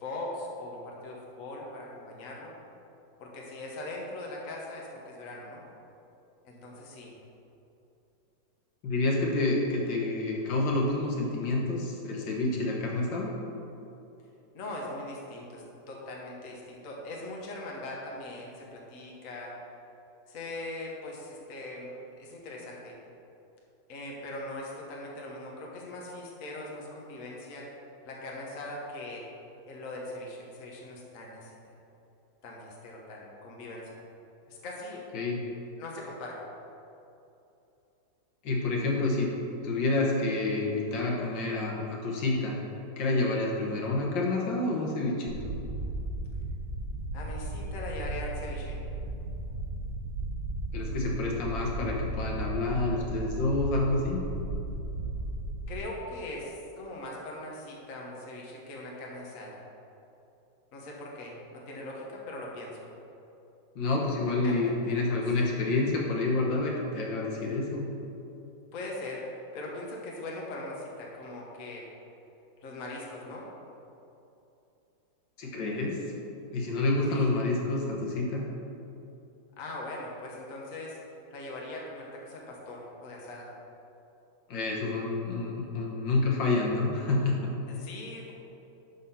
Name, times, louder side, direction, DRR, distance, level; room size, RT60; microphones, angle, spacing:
voice 1, 0.0-2.5 3.2-5.6 6.4-7.1 14.5-19.5 20.3-21.9 22.2-23.0 23.9-27.7 28.0-29.2 29.7-31.5 32.4-34.0 34.5-35.0 35.8-36.4 47.1-48.8 50.7-51.0 55.7-59.6 60.7-62.8 64.4-65.0 65.3-65.4 68.7-69.3 69.5-71.8 72.6-73.5 77.1-77.4 79.6-81.0 81.3-83.5 87.7-88.3, left 2 dB, 50° left, -2 dB, 1.5 m, -40 dB
voice 2, 8.8-13.4 35.1-35.4 38.4-39.3 39.6-42.6 43.0-45.3 50.7-54.2 63.8-67.9 75.4-76.0 76.5-78.5 84.5-87.5, left 2 dB, 75° left, -2 dB, 2.0 m, -28 dB
sound 1, 45.3-55.8, right 2 dB, 65° right, 0.6 m, -35 dB
12.0 x 4.2 x 5.7 m, 2.8 s
omnidirectional pair, 2.0 m